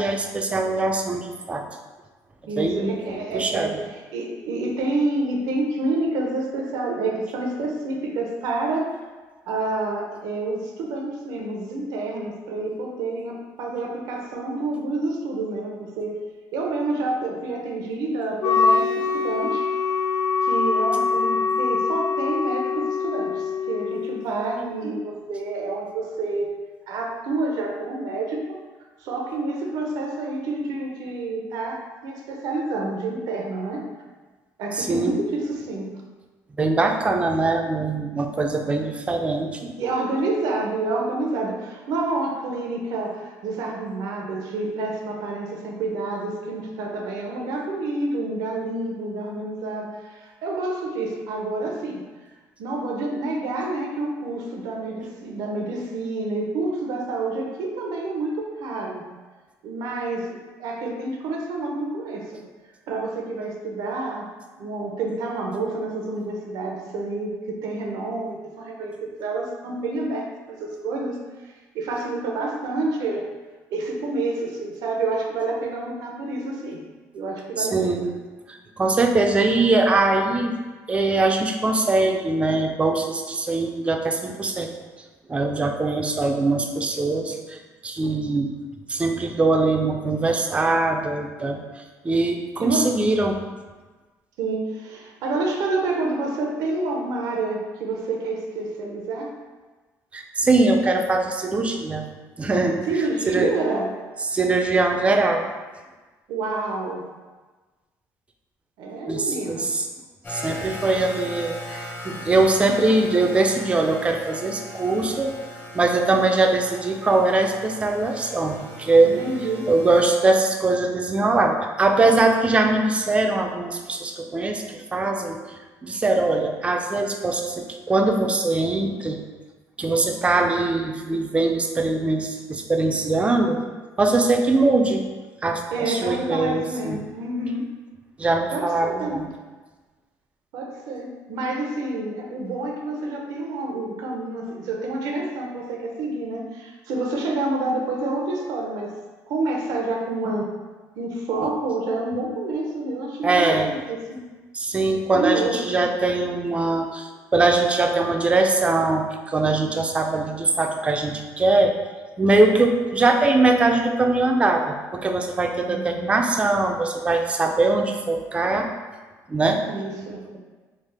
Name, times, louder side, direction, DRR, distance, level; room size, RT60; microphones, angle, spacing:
voice 1, 0.0-1.6 2.6-2.9 3.3-3.7 34.8-35.2 36.6-39.7 77.6-78.1 78.5-80.5 80.9-84.7 85.3-88.5 88.9-93.4 100.1-102.0 102.4-102.8 103.3-103.5 104.3-105.4 109.1-109.9 110.3-115.4 115.7-119.2 119.7-125.4 125.8-129.2 129.8-133.6 134.0-135.0 135.4-137.0 138.2-139.3 153.2-153.7 154.5-161.7 162.2-168.7 169.3-169.6, right 2 dB, 20° right, 3 dB, 0.3 m, -22 dB
voice 2, 2.5-8.9 9.5-16.2 16.5-19.6 20.4-26.5 26.9-28.6 29.0-33.8 34.6-35.9 39.8-52.0 52.6-59.0 59.6-62.4 62.9-64.3 64.6-71.2 71.7-73.2 73.7-76.8 77.1-78.1 92.6-93.0 94.4-99.3 102.8-103.9 106.3-107.0 108.8-109.7 119.0-119.7 135.7-137.7 138.5-139.3 140.5-149.0 149.3-150.5 151.0-154.2 155.1-155.8 165.7-166.0 169.6-170.4, right 2 dB, 80° right, 0 dB, 0.6 m, -28 dB
Wind instrument woodwind instrument, 18.4-24.3, left 4 dB, 65° left, 0.4 m, -23 dB
sound 1, 110.2-120.1, left 1 dB, 30° left, 0.8 m, -38 dB
3.3 x 2.0 x 3.3 m, 1.3 s
cardioid pair, 105°, 7 cm